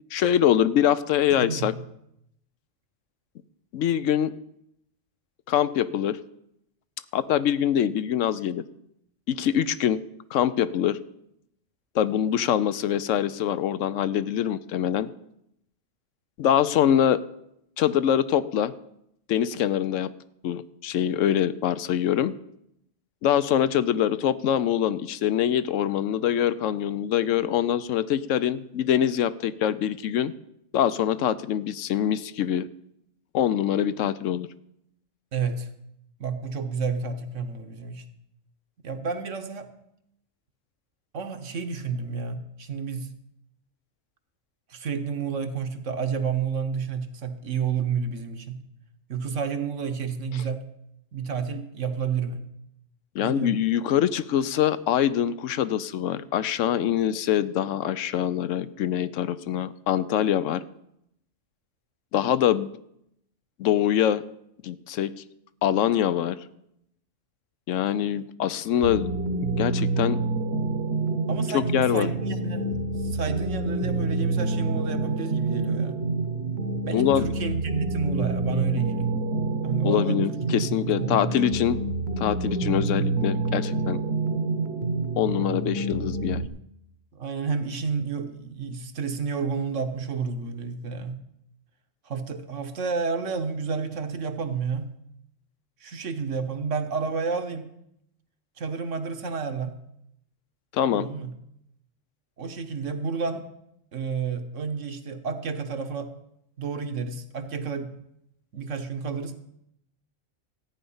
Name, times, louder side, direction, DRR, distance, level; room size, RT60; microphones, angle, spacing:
voice 1, 0.1-1.8 3.7-4.3 5.5-6.2 7.1-8.6 9.3-10.0 10.3-11.0 11.9-15.1 16.4-17.2 17.8-18.7 19.3-20.1 20.4-22.3 23.2-30.3 30.7-32.7 33.3-34.5 50.3-50.4 53.1-60.6 62.1-62.7 63.6-64.2 64.6-65.1 65.6-66.4 67.7-69.1 69.5-70.2 71.5-72.1 76.9-77.3 79.8-81.8 82.2-84.0 85.2-86.4 100.7-101.1, left 10 dB, 80° left, 15 dB, 1.0 m, -24 dB
voice 2, 1.4-1.7 35.3-35.7 36.2-38.0 38.8-39.7 41.1-43.1 44.7-48.6 49.1-50.6 51.1-52.4 53.2-53.6 71.3-75.9 76.8-79.1 79.6-81.4 87.1-91.2 92.1-94.9 95.8-97.7 98.6-99.8 100.9-101.3 102.4-103.4 103.9-106.1 106.6-107.9 108.5-109.3, right 5 dB, 75° right, 8 dB, 1.4 m, -30 dB
sound 1, 68.8-86.5, right 2 dB, 60° right, 1.1 m, -27 dB
14.0 x 9.1 x 5.5 m, 0.77 s
omnidirectional pair, 1.3 m